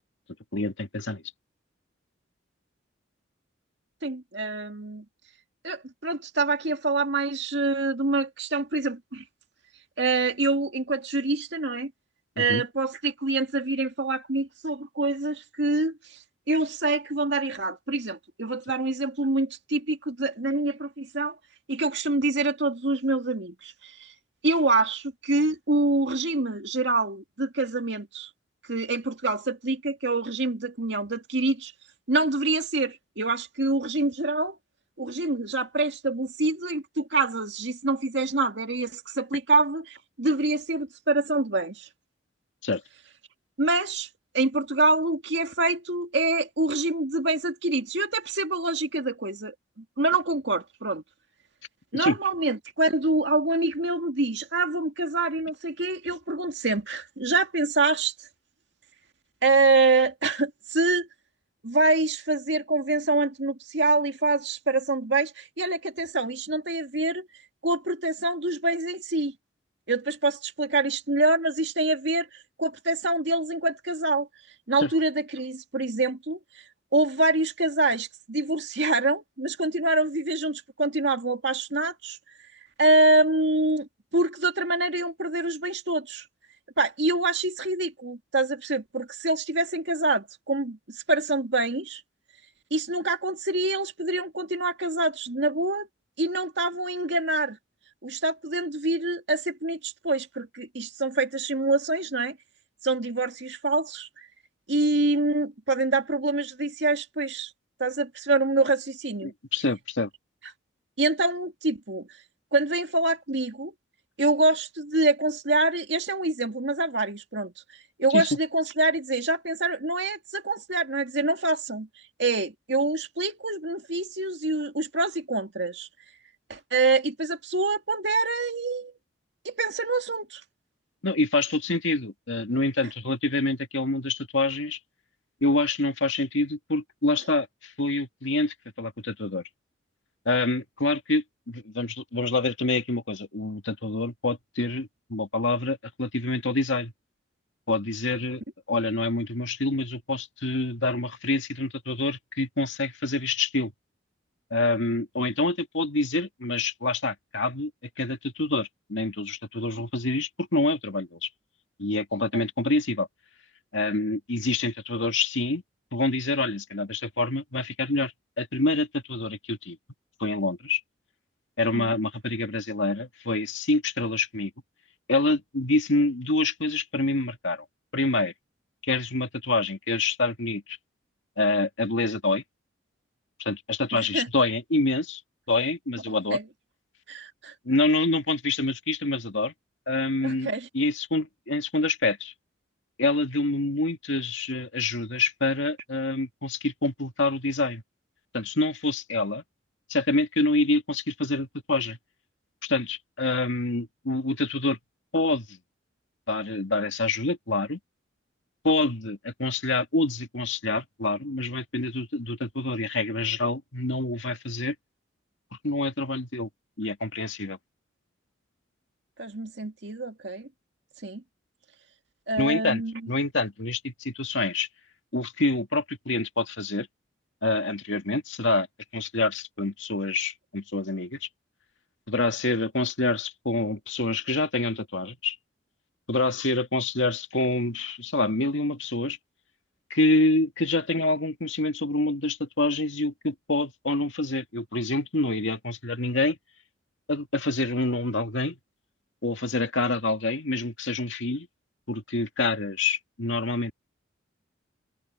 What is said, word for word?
Portanto, o cliente tem que pensar nisso. Sim. Um, eu, pronto, estava aqui a falar mais uh, de uma questão, por exemplo, uh, eu, enquanto jurista, não é? Uh, uhum. Posso ter clientes a virem falar comigo sobre coisas que eu sei que vão dar errado. Por exemplo, eu vou-te dar um exemplo muito típico de, da minha profissão e que eu costumo dizer a todos os meus amigos. Eu acho que o regime geral de casamento que em Portugal se aplica, que é o regime da comunhão de adquiridos, não deveria ser. Eu acho que o regime geral, o regime já pré-estabelecido, em que tu casas e se não fizeres nada era esse que se aplicava, deveria ser de separação de bens. Certo. Mas, em Portugal, o que é feito é o regime de bens adquiridos. Eu até percebo a lógica da coisa, mas não concordo, pronto. Normalmente, Sim. quando algum amigo meu me diz ah, vou-me casar e não sei o quê, eu pergunto sempre, já pensaste uh, se vais fazer convenção antenupcial e fazes separação de bens? E olha que atenção, isto não tem a ver com a proteção dos bens em si. Eu depois posso-te explicar isto melhor, mas isto tem a ver com a proteção deles enquanto casal. Na altura da crise, por exemplo, houve vários casais que se divorciaram, mas continuaram a viver juntos porque continuavam apaixonados, um, porque de outra maneira iam perder os bens todos. Epá, e eu acho isso ridículo, estás a perceber? Porque se eles tivessem casado com separação de bens, isso nunca aconteceria, eles poderiam continuar casados na boa e não estavam a enganar o Estado, podendo vir a ser punidos depois, porque isto são feitas simulações, não é? São divórcios falsos e hum, podem dar problemas judiciais depois. Estás a perceber o meu raciocínio? Percebo, percebo. E então, tipo, quando vêm falar comigo, eu gosto de aconselhar, este é um exemplo, mas há vários, pronto. Eu gosto de aconselhar e dizer, já pensaram, não é desaconselhar, não é dizer não façam, é, eu explico os benefícios e os, os prós e contras. Uh, e depois a pessoa pondera e, e pensa no assunto. Não, e faz todo sentido. Uh, no entanto, relativamente aqui ao mundo das tatuagens, eu acho que não faz sentido porque, lá está, foi o cliente que foi falar com o tatuador. Um, claro que, vamos, vamos lá ver também aqui uma coisa, o tatuador pode ter uma palavra relativamente ao design. Pode dizer, olha, não é muito o meu estilo, mas eu posso-te dar uma referência de um tatuador que consegue fazer este estilo. Um, ou então até pode dizer, mas lá está, cabe a cada tatuador. Nem todos os tatuadores vão fazer isto porque não é o trabalho deles. E é completamente compreensível. Um, existem tatuadores, sim, que vão dizer, olha, se calhar desta forma vai ficar melhor. A primeira tatuadora que eu tive foi em Londres. Era uma, uma rapariga brasileira, foi cinco estrelas comigo. Ela disse-me duas coisas que para mim me marcaram. Primeiro, queres uma tatuagem, queres estar bonito, uh, a beleza dói. Portanto, as tatuagens doem imenso, doem, mas eu adoro. Não num ponto de vista masoquista, mas adoro. Um, okay. E em segundo, em segundo aspecto, ela deu-me muitas ajudas para um, conseguir completar o design. Portanto, se não fosse ela, certamente que eu não iria conseguir fazer a tatuagem. Portanto, um, o, o tatuador pode dar, dar essa ajuda, claro. Pode aconselhar ou desaconselhar, claro, mas vai depender do, do tatuador e a regra geral não o vai fazer porque não é trabalho dele e é compreensível. Faz-me sentido, ok, sim. No, um... entanto, no entanto, neste tipo de situações, o que o próprio cliente pode fazer uh, anteriormente será aconselhar-se com pessoas, com pessoas amigas, poderá ser aconselhar-se com pessoas que já tenham tatuagens, poderá ser aconselhar-se com, sei lá, mil e uma pessoas que, que já tenham algum conhecimento sobre o mundo das tatuagens e o que pode ou não fazer. Eu, por exemplo, não iria aconselhar ninguém a, a fazer um nome de alguém ou a fazer a cara de alguém, mesmo que seja um filho, porque caras normalmente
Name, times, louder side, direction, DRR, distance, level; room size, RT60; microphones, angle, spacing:
voice 1, 0.5-1.2 12.4-12.6 42.6-42.8 51.9-52.2 74.8-74.9 109.2-110.1 118.1-118.3 131.0-134.8 135.4-139.4 140.3-146.9 147.7-148.4 148.7-153.7 154.5-157.7 158.0-161.3 161.8-163.1 163.7-165.6 165.9-168.1 168.4-169.8 170.2-170.8 171.6-174.5 175.1-177.6 177.9-178.3 178.8-180.8 181.4-182.4 183.4-185.2 185.5-186.4 187.7-189.5 189.9-192.3 193.0-197.8 198.3-199.4 199.9-202.0 202.6-204.8 205.1-205.6 206.3-207.8 208.6-214.7 215.6-216.5 216.8-217.6 222.4-224.7 225.1-226.9 227.4-228.7 228.9-231.2 232.1-235.4 236.1-239.2 239.9-246.4 247.1-248.6 249.2-251.5 251.9-253.7, left 2 dB, 80° left, 2.1 m, -26 dB
voice 2, 4.0-5.0 5.6-9.2 10.0-11.9 12.4-15.9 16.5-21.3 21.7-24.1 24.4-28.3 28.7-31.7 32.1-34.6 35.0-41.9 43.6-44.1 44.3-51.0 51.9-58.1 59.4-61.1 61.6-67.3 67.6-69.3 69.9-72.3 72.6-74.3 74.7-76.4 76.9-82.2 82.8-86.2 86.8-90.8 91.1-92.0 92.7-95.9 96.2-97.6 98.0-102.4 102.8-104.1 104.7-107.5 107.8-109.3 111.0-112.1 112.5-113.7 114.2-117.5 118.0-121.9 122.2-125.9 126.5-128.9 129.4-130.4 162.3-162.4 171.7-172.0 183.9-184.3 186.3-186.4 187.1-187.5 190.2-190.7 219.2-220.5 221.0-221.2 222.3-222.9, right 2 dB, 65° right, 2.2 m, -25 dB
open air
head